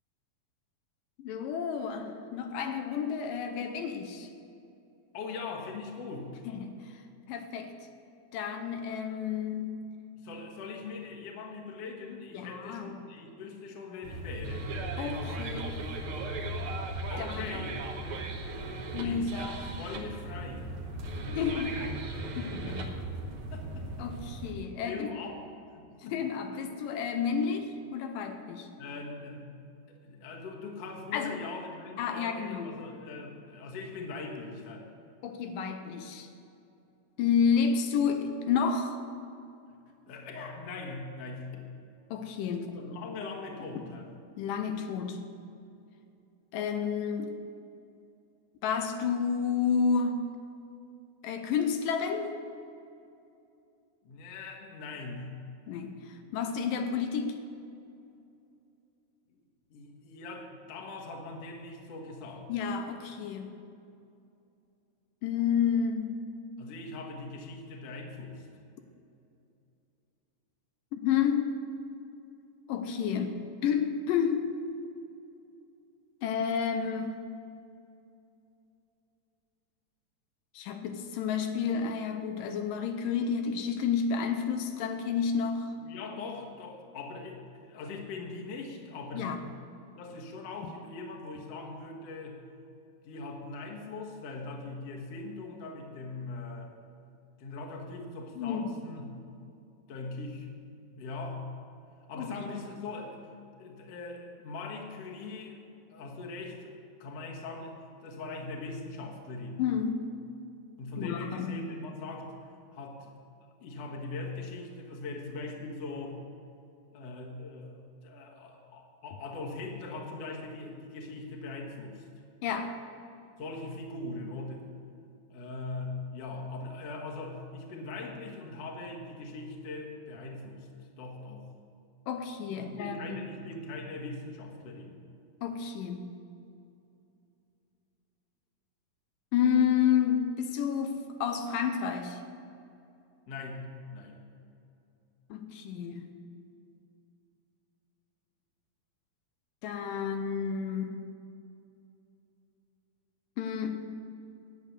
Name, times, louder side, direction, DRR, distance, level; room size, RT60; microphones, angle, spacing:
voice 1, 1.2-4.3 6.5-7.0 7.3-7.7 8.3-9.9 12.3-13.0 15.0-15.8 17.2-17.5 18.9-19.3 21.4-21.7 22.4-23.0 24.0-25.1 26.0-28.7 31.1-31.4 32.0-32.7 35.2-36.3 37.2-39.0 42.1-42.8 44.4-45.2 46.5-47.3 48.6-50.3 51.2-52.4 55.7-57.4 62.5-63.5 65.2-66.2 70.9-71.5 72.7-74.5 76.2-77.2 80.5-85.7 89.1-89.4 98.4-98.8 102.2-102.4 109.6-110.1 111.0-111.6 122.4-122.8 132.1-133.2 135.4-136.1 139.3-142.2 145.3-146.1 149.6-151.0 153.4-153.9, left 7 dB, 85° left, 6 dB, 2.4 m, -30 dB
voice 2, 5.1-6.4 10.2-14.7 17.1-17.9 19.0-20.8 21.1-22.9 23.3-24.1 24.9-25.4 25.7-26.2 26.5-26.6 28.8-29.5 29.9-34.9 40.1-41.6 42.7-44.1 54.0-55.4 59.3-59.4 59.7-62.5 66.6-68.5 85.8-89.3 90.0-92.4 93.0-96.7 97.4-99.1 99.9-100.6 101.0-101.5 102.1-103.3 103.6-105.6 105.9-109.6 110.8-112.4 112.7-113.1 113.6-116.2 116.9-122.1 123.4-124.7 125.3-130.7 131.0-131.5 132.5-135.0 143.3-144.3, left 3 dB, 55° left, 1 dB, 2.0 m, -41 dB
sound 1, 14.0-24.5, right 2 dB, 75° right, 1.2 m, -37 dB
11.0 x 8.4 x 6.7 m, 2.6 s
omnidirectional pair, 4.0 m